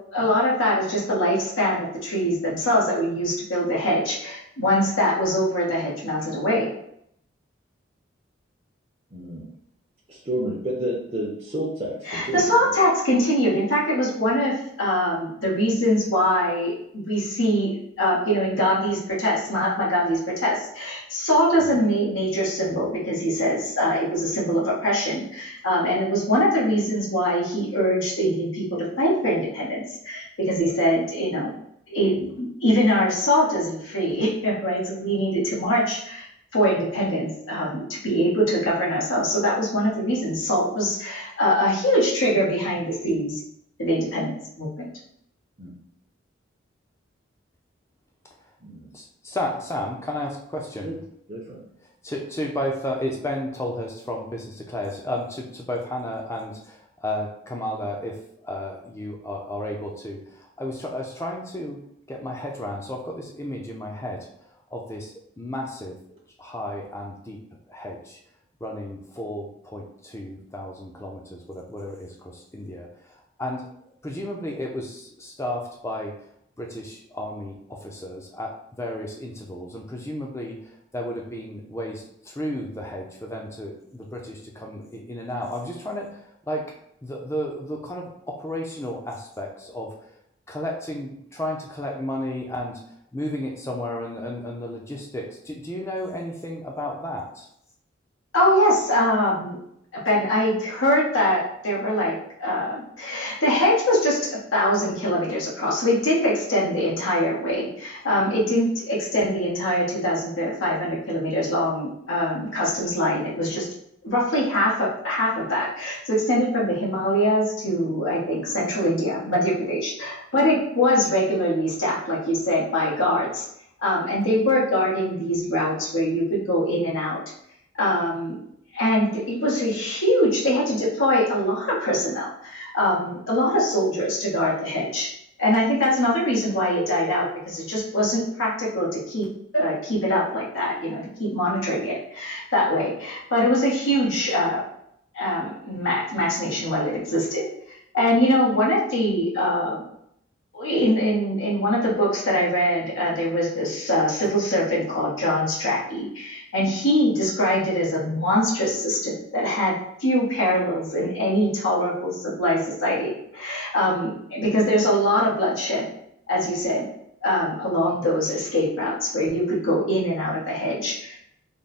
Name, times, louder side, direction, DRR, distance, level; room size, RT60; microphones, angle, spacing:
voice 1, 0.1-6.7 12.1-31.5 31.9-43.4 43.8-44.3 44.6-44.9 98.3-99.6 99.9-113.6 114.0-123.4 123.8-127.2 127.8-128.4 128.7-135.1 135.4-139.3 139.5-144.6 145.1-147.5 147.9-149.8 150.5-165.9 166.3-166.9 167.2-171.3, equal, 90° left, -5 dB, 1.3 m, -23 dB
voice 2, 9.1-9.4 10.1-12.7 21.6-21.8 22.6-22.8 32.1-32.2 45.6-45.7 48.6-48.9 50.8-50.9 51.3-51.6, right 1 dB, 30° right, -5 dB, 0.7 m, -31 dB
voice 3, 48.9-51.0 52.0-61.8 62.1-64.3 64.7-67.4 67.7-68.2 68.6-73.7 74.0-76.2 76.6-80.7 80.9-86.7 87.0-90.2 90.5-92.8 93.1-97.5, left 1 dB, 15° left, 0 dB, 0.6 m, -33 dB
3.5 x 2.2 x 4.1 m, 0.70 s
head